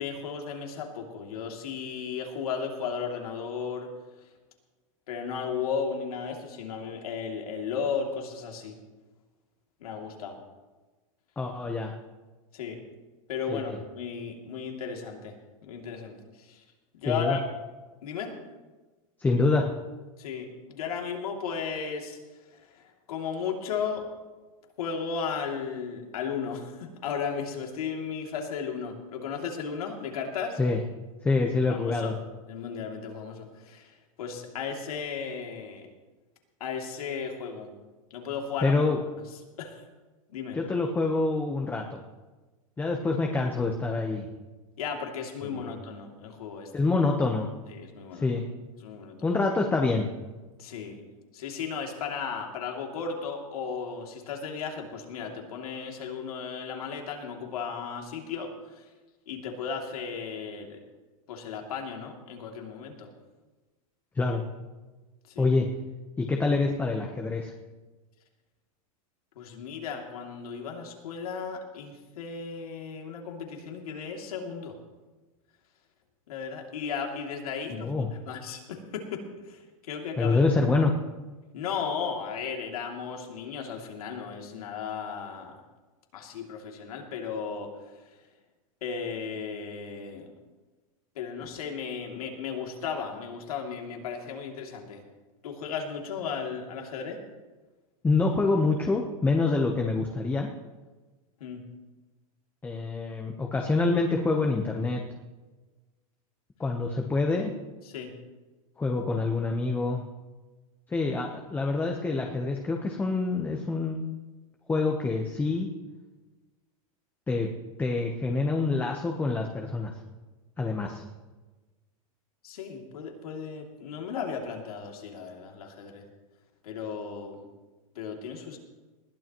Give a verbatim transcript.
De juegos de mesa poco. Yo sí he jugado, he jugado al ordenador, pero no al WoW ni nada de esto, sino el, el LoL, cosas así. Me ha gustado. Oh, oh, ya. Sí, pero Sí, bueno, sí. muy, muy interesante, muy interesante. Yo Sin duda. ahora, dime. Sin duda. Sí, yo ahora mismo pues como mucho juego al, al uno. Ahora mismo estoy en mi fase del uno. ¿Lo conoces el uno de cartas? Sí, sí, sí lo he jugado. Famoso, es mundialmente famoso. Pues a ese a ese juego. No puedo jugar a Pero más. Dime. yo te lo juego un rato. Ya después me canso de estar ahí. Ya, porque es muy monótono el juego este. Es monótono. Sí, es muy monótono. Sí. Es muy monótono. Un rato está bien. Sí, sí, sí, no, es para, para algo corto o si estás de viaje, pues mira, te pones el uno en la maleta que no ocupa sitio y te puede hacer pues el apaño, ¿no? En cualquier momento. Claro. Sí. Oye, ¿y qué tal eres para el ajedrez? Pues mira, cuando iba a la escuela hice una competición y quedé segundo. La verdad. Y, a- y desde ahí no jugué Oh, más. Creo que pero acabé. debe ser bueno. No, a ver, éramos niños al final, no es nada así profesional, pero, eh, pero no sé, me, me- me gustaba, me gustaba, me, me parecía muy interesante. ¿Tú juegas mucho al, al ajedrez? No juego mucho, menos de lo que me gustaría. Mm. Eh, ocasionalmente juego en internet. Cuando se puede, Sí, juego con algún amigo. Sí, a- la verdad es que el ajedrez creo que es un, es un juego que sí te, te genera un lazo con las personas. Además, sí, puede, puede, no me lo había planteado así, la verdad, el ajedrez, pero, pero tiene sus...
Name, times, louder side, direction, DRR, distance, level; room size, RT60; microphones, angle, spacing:
voice 1, 0.0-3.9 5.1-8.8 9.8-10.4 12.5-12.8 13.3-15.3 15.6-16.6 16.9-17.4 18.0-18.4 20.2-22.2 22.5-24.1 24.8-30.6 31.7-32.1 32.5-33.9 34.2-35.9 36.6-37.7 38.1-38.8 39.6-39.8 40.3-40.6 44.8-46.9 47.7-48.3 48.8-49.1 50.6-51.0 51.3-58.8 59.3-60.8 61.3-63.1 65.3-65.5 69.4-74.8 76.3-79.6 79.9-80.4 81.5-85.6 86.1-87.7 88.8-90.3 91.2-95.0 95.4-97.2 101.4-101.7 107.9-108.1 122.4-126.0 126.6-127.4 127.9-128.6, left 6 dB, 85° left, 1 dB, 2.7 m, -35 dB
voice 2, 11.4-11.9 13.5-13.8 17.1-17.4 19.2-19.7 30.6-30.8 31.2-32.2 38.6-39.0 40.5-42.0 42.8-44.3 45.4-45.7 46.7-47.5 48.1-48.4 49.2-50.1 64.1-64.4 65.4-65.7 66.2-67.5 77.7-78.1 80.2-80.9 98.0-100.5 102.6-105.0 106.6-107.5 108.8-110.0 110.9-114.2 114.7-115.7 117.3-117.5 117.8-119.9 120.6-121.0, left 3 dB, 10° left, 2 dB, 1.0 m, -26 dB
20.0 x 13.5 x 3.1 m, 1.2 s
supercardioid pair, 145°, 18 cm